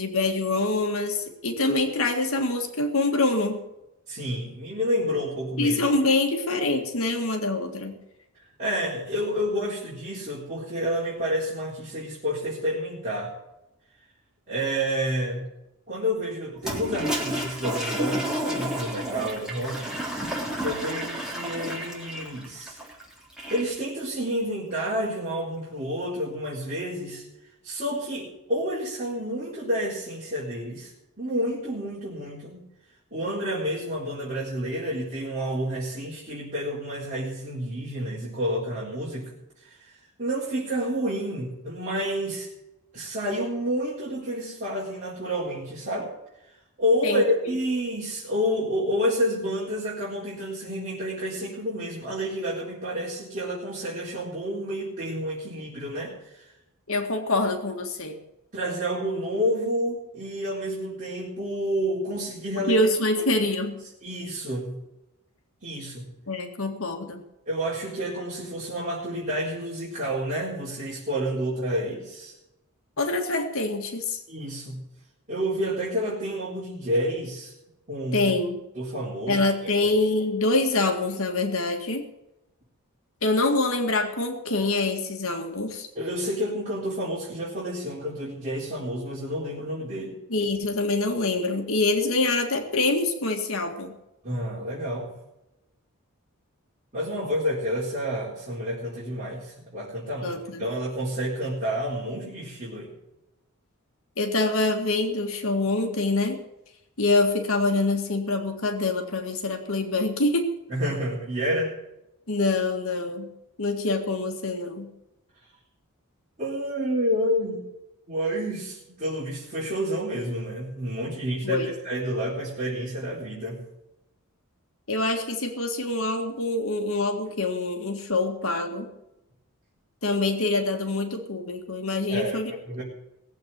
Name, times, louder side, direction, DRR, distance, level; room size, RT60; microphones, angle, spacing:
voice 1, 0.0-3.6 5.6-7.9 47.0-47.2 56.9-58.2 62.6-63.8 66.3-67.2 73.0-74.2 78.1-78.6 79.3-82.1 83.2-85.9 90.3-93.9 100.2-100.6 104.2-106.4 107.0-110.5 112.3-113.3 113.6-114.9 121.4-121.7 124.9-128.9 130.0-132.5, left 2 dB, 65° left, 4 dB, 1.9 m, -25 dB
voice 2, 4.1-5.8 8.6-13.3 14.5-15.4 15.9-19.9 20.2-22.8 23.5-27.2 27.6-30.9 31.2-32.7 33.1-39.3 39.6-42.5 42.9-46.1 46.8-56.5 58.5-62.8 63.1-63.4 64.0-64.8 65.6-66.1 67.5-72.3 74.3-74.8 75.3-77.5 77.9-78.2 78.8-79.5 79.8-79.9 85.9-90.2 94.2-95.1 96.9-102.9 110.7-111.7 116.4-117.7 118.1-123.6 132.1-132.4 132.7-132.8, equal, 35° right, -7 dB, 4.2 m, -29 dB
Toilet flush, 16.6-23.8, equal, 5° right, 3.7 m, -31 dB
19.0 x 8.0 x 8.8 m, 0.90 s
head